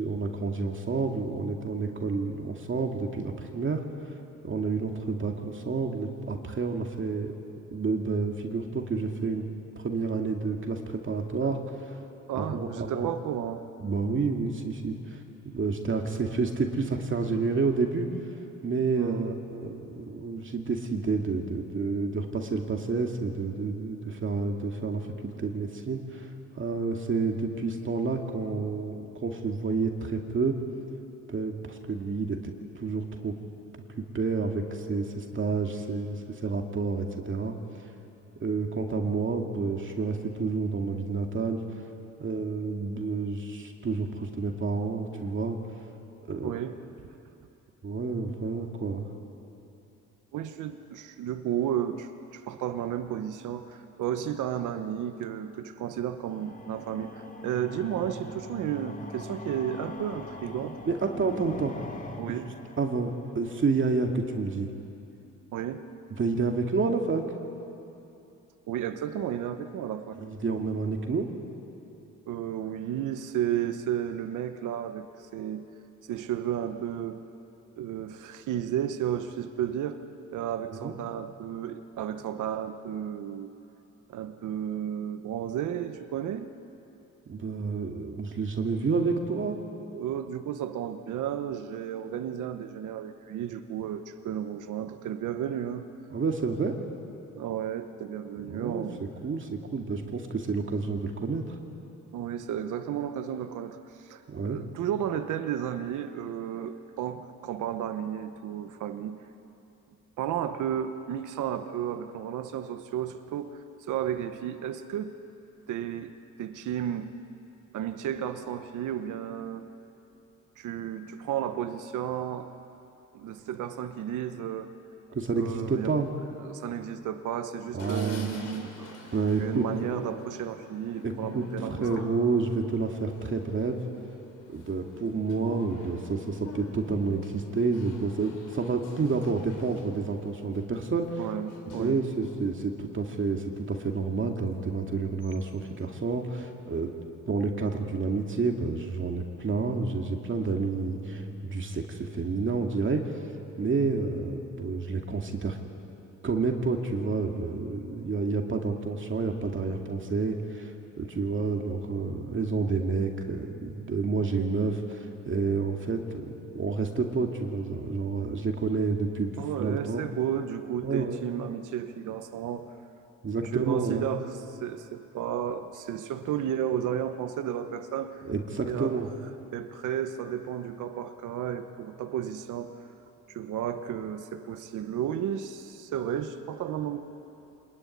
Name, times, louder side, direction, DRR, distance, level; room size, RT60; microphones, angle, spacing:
voice 1, 0.0-4.1 4.4-7.3 7.7-9.5 9.8-12.0 12.3-13.1 13.8-15.2 15.5-18.1 18.6-30.6 31.3-33.3 34.0-37.9 38.4-41.6 42.2-45.6 46.3-46.5 47.8-49.1 57.9-58.1 60.9-61.8 62.3-64.7 66.1-67.3 70.1-71.3 80.7-80.9 87.3-89.6 96.1-96.8 98.4-98.8 99.2-101.6 104.3-104.6 125.1-126.1 127.7-128.3 129.1-129.7 131.0-131.5 131.8-133.8 134.5-141.3 141.7-146.9 147.3-153.3 153.6-155.6 156.2-170.0 170.8-171.2 173.2-174.1 178.2-179.1, right 4 dB, 40° right, 2 dB, 2.3 m, -29 dB
voice 2, 12.3-13.6 19.0-19.3 46.4-46.8 50.3-60.8 61.4-61.7 62.2-62.5 65.5-65.8 68.7-70.2 72.3-75.7 76.1-77.2 77.8-80.0 80.3-83.5 84.1-86.5 89.9-95.8 97.3-99.0 102.1-109.2 110.2-113.6 113.9-115.1 115.7-117.1 117.7-119.7 120.6-122.5 123.1-124.7 125.4-125.9 126.4-129.0 129.4-131.9 141.2-142.0 169.4-172.7 173.5-178.3 178.7-179.0 179.5-182.8 183.3-187.1, right 10 dB, 80° right, 8 dB, 1.1 m, -33 dB
sound 1, 56.3-63.3, left 2 dB, 25° left, 2.3 m, -42 dB
sound 2, 127.8-142.6 143.0-144.0 144.5-144.6 144.9-145.7, left 2 dB, 80° left, 3.8 m, -46 dB
sound 3, 150.8-157.0, right 1 dB, 20° right, 1.8 m, -46 dB
25.0 x 21.0 x 9.7 m, 2.8 s
cardioid pair, 90°, 30 cm